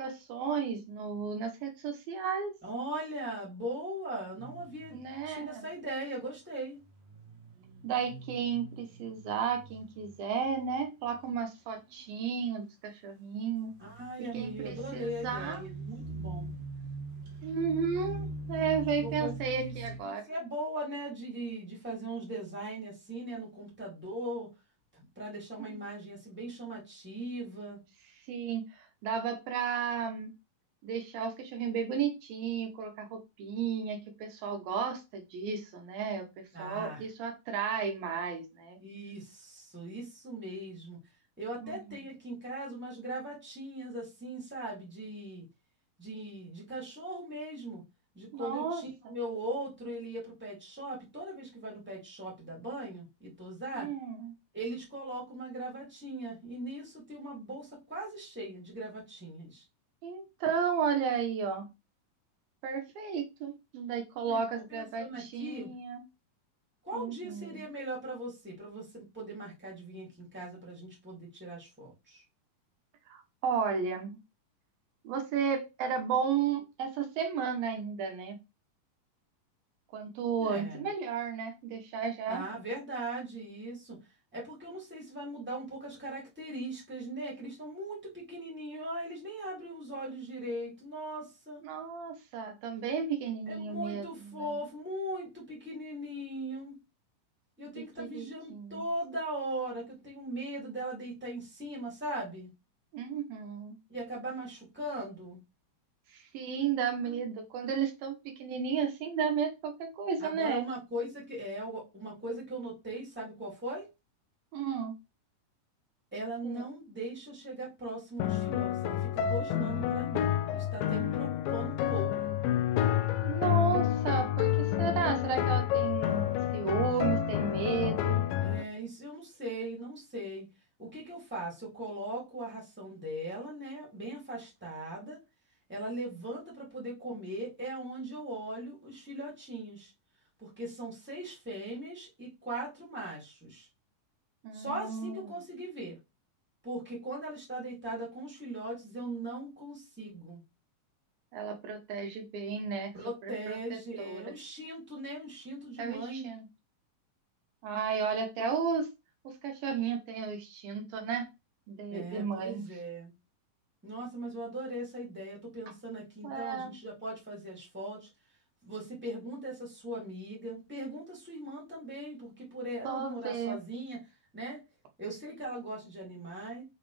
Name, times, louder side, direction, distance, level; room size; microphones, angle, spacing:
voice 1, 0.0-2.5 4.9-5.7 7.8-13.7 14.3-15.6 17.4-20.3 25.6-25.7 28.3-30.3 30.8-38.8 41.6-41.8 48.3-49.1 53.7-54.3 60.0-61.7 62.6-66.0 66.9-67.6 73.1-74.2 75.0-78.4 79.9-82.4 91.6-94.6 97.8-98.8 102.9-103.8 106.1-110.7 114.5-114.9 116.4-116.6 123.2-128.2 144.4-145.4 151.3-152.9 153.2-154.2 155.8-156.5 157.6-158.9 159.2-161.3 161.7-162.7 166.2-166.7 172.8-173.6, right 6 dB, 85° right, 3.0 m, -33 dB
voice 2, 2.6-6.8 13.8-16.5 19.0-19.7 20.3-24.5 25.2-27.8 36.5-37.0 38.8-41.0 41.4-45.4 46.0-47.8 48.1-53.9 54.5-59.6 64.2-64.4 64.7-65.7 66.8-72.2 80.4-80.8 82.3-84.0 84.3-91.6 93.5-96.8 97.6-102.5 103.9-105.4 110.2-113.9 116.1-122.4 128.4-130.5 130.8-135.2 135.7-139.9 140.4-143.7 144.5-146.0 146.6-150.4 152.9-156.3 161.9-163.1 163.8-168.1 168.6-174.0 174.3-174.6 175.0-176.6, right 1 dB, 5° right, 2.2 m, -39 dB
sound 1, 4.4-5.3 6.9-11.4 11.8-12.2 13.7-20.0, right 2 dB, 65° right, 2.0 m, -42 dB
sound 2, 118.2-128.6, left 11 dB, 85° left, 2.3 m, -29 dB
6.9 x 4.1 x 3.4 m
omnidirectional pair, 4.1 m